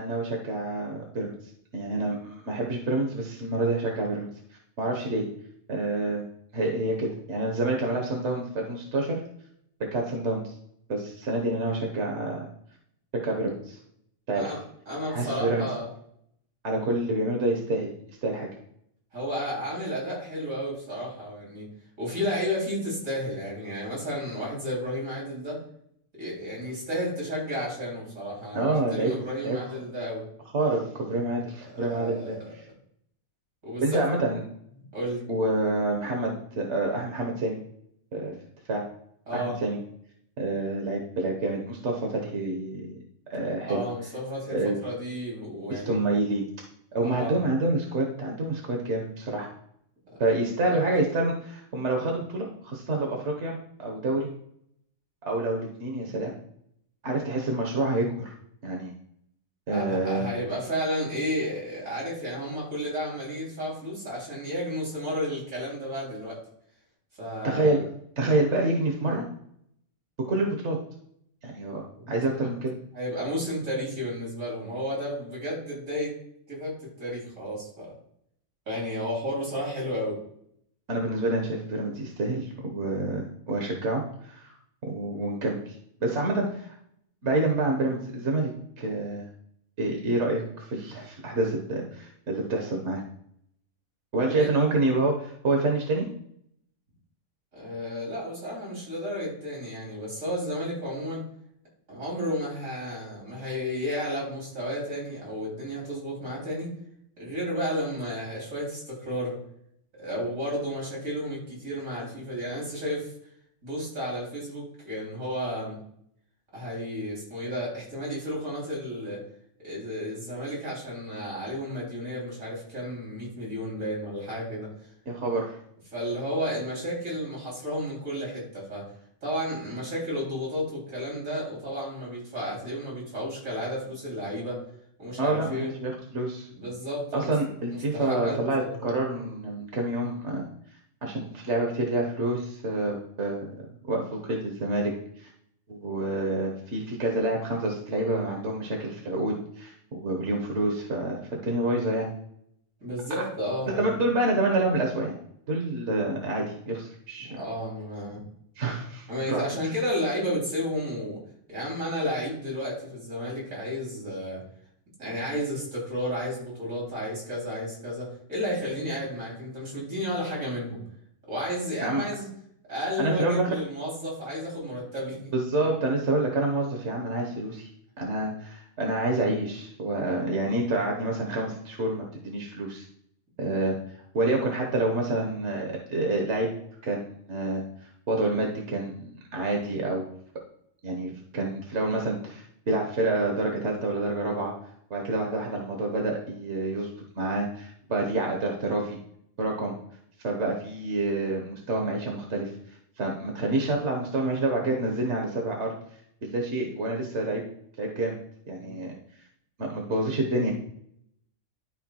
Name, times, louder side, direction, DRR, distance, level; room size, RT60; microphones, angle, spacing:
voice 1, 0.0-1.3 1.7-4.3 4.8-5.2 5.7-6.2 6.5-9.2 9.8-10.5 10.9-12.5 13.1-13.8 14.3-14.5 15.1-15.7 16.6-17.9 18.2-18.5 28.5-29.1 29.4-29.6 30.5-32.6 33.8-34.4 35.3-37.6 38.1-38.3 38.7-38.8 39.3-39.8 40.4-43.0 43.3-43.8 44.5-44.8 45.7-46.4 46.9-49.5 50.2-53.5 53.8-54.3 55.2-56.3 57.0-58.3 58.6-58.9 59.7-60.3 67.4-67.8 68.2-69.2 70.3-70.8 71.4-72.7 80.9-84.5 84.9-86.7 87.2-88.5 88.8-89.3 89.8-93.0 94.1-96.1 125.1-125.6 135.2-136.5 137.1-140.4 141.0-143.4 143.9-145.3 145.7-152.1 153.8-155.1 155.5-157.4 158.6-159.4 171.8-172.0 173.0-173.5 175.3-177.7 178.0-182.8 183.4-183.8 184.1-186.5 186.8-190.1 190.8-194.5 194.9-196.9 197.2-199.0 199.4-199.7 200.2-205.7 206.2-207.4 207.8-208.2 208.5-208.9 209.6-210.5, right 2 dB, 60° right, 1 dB, 1.4 m, -28 dB
voice 2, 14.9-15.9 19.1-21.7 22.0-25.6 26.2-30.2 31.7-32.5 33.6-34.0 34.9-35.3 39.3-39.6 43.7-46.0 47.0-47.3 50.3-50.8 59.7-66.4 67.2-67.8 69.0-69.2 71.9-72.3 72.9-76.1 76.5-76.7 77.0-77.9 78.7-80.2 94.2-94.5 97.5-101.2 101.9-106.7 107.2-109.4 110.0-113.1 113.6-115.8 116.5-119.2 119.6-124.7 125.9-128.9 129.2-134.6 135.0-135.7 136.5-137.3 137.7-138.8 152.8-153.9 157.2-158.2 159.1-161.2 161.5-164.4 165.0-170.8 171.3-172.3 172.7-175.2 208.6-208.8, equal, 80° right, -4 dB, 3.7 m, -32 dB
13.0 x 4.5 x 2.2 m, 0.70 s
omnidirectional pair, 1.4 m